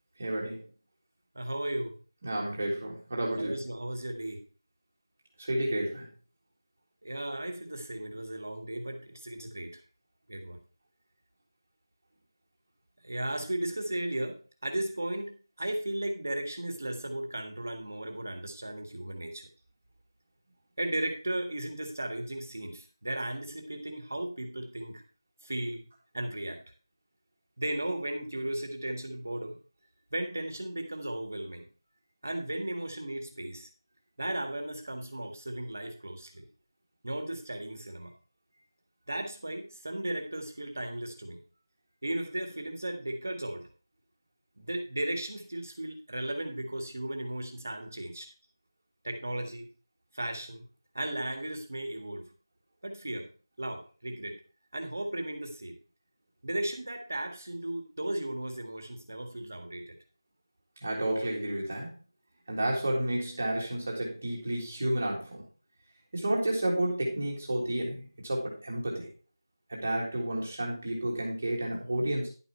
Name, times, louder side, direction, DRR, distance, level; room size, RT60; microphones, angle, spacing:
voice 1, 0.2-0.6 2.2-3.7 5.4-6.1 60.8-61.9 62.5-65.4 66.1-69.1 69.7-72.3, right 1 dB, 15° right, -2 dB, 1.9 m, -31 dB
voice 2, 1.3-2.0 3.4-4.4 7.0-9.8 10.3-10.6 13.0-19.5 20.8-25.0 25.4-25.9 26.1-26.6 27.6-29.6 30.1-31.7 32.2-33.7 34.2-36.5 37.0-38.1 39.1-41.4 42.0-43.7 44.6-48.3 49.0-49.7 50.1-50.7 50.9-52.3 52.8-53.3 53.6-54.4 54.7-55.8 56.4-60.0, right 1 dB, 35° right, 5 dB, 1.7 m, -35 dB
11.0 x 5.2 x 5.6 m, 0.37 s
figure-of-eight pair, 180°, 2 cm